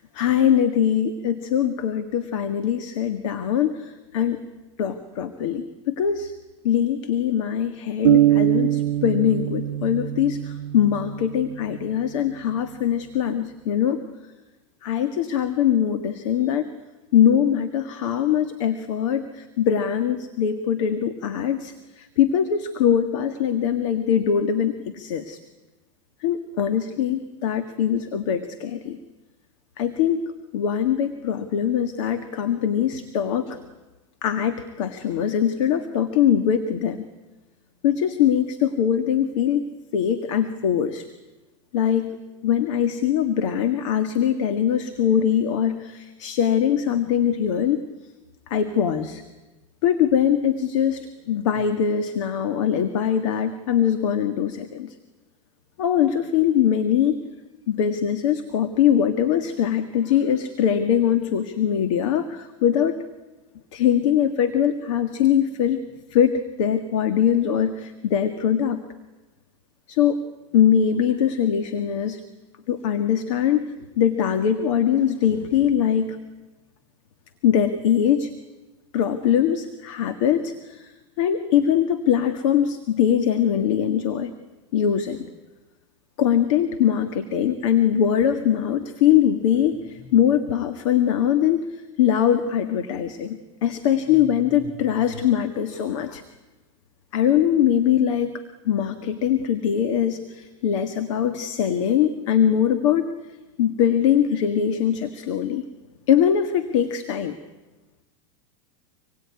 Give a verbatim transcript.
Hi Nidhi, it's so good to finally sit down and talk properly because lately my head has been spinning with all of these marketing ideas and half finished plans. You know, I just have been noticing that no matter how much effort brands they put into ads, people just scroll past like them like they don't even exist. And honestly, that feels a bit scary. I think one big problem is that companies talk at customers instead of talking with them, which just makes the whole thing feel fake and forced. Like when I see a brand actually telling a story or sharing something real, I pause. But when it's just buy this now or like buy that, I'm just gone in two seconds. I also feel many businesses copy whatever strategy is trending on social media without thinking if it will actually fit, fit their audience or their product. So maybe the solution is to understand the target audience deeply, like their age, problems, habits, and even the platforms they genuinely enjoy using. Content marketing and word of mouth feel way more powerful now than loud advertising, especially when the trust matters so much. I don't know, maybe like marketing today is less about selling and more about building relationships slowly, even if it takes time.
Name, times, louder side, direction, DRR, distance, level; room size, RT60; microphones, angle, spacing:
voice 1, 0.1-4.4 4.8-6.3 6.6-14.0 14.8-16.7 17.1-25.4 26.2-29.0 29.8-33.6 34.2-37.0 37.8-39.6 39.9-41.0 41.7-42.1 42.4-47.8 48.5-49.2 49.8-54.9 55.8-57.2 57.7-63.0 63.7-65.8 66.1-68.8 69.9-70.2 70.5-72.2 72.7-73.6 74.0-76.2 77.4-78.3 78.9-80.9 81.2-84.3 84.7-85.3 86.2-91.6 92.0-96.2 97.1-98.3 98.7-103.1 103.6-105.6 106.1-107.3, left 9 dB, 70° left, 9 dB, 1.8 m, -22 dB
sound 1, 8.0-11.8, right 12 dB, 80° right, 0.8 m, -22 dB
26.5 x 22.0 x 9.7 m, 1.1 s
supercardioid pair, 135°, 17 cm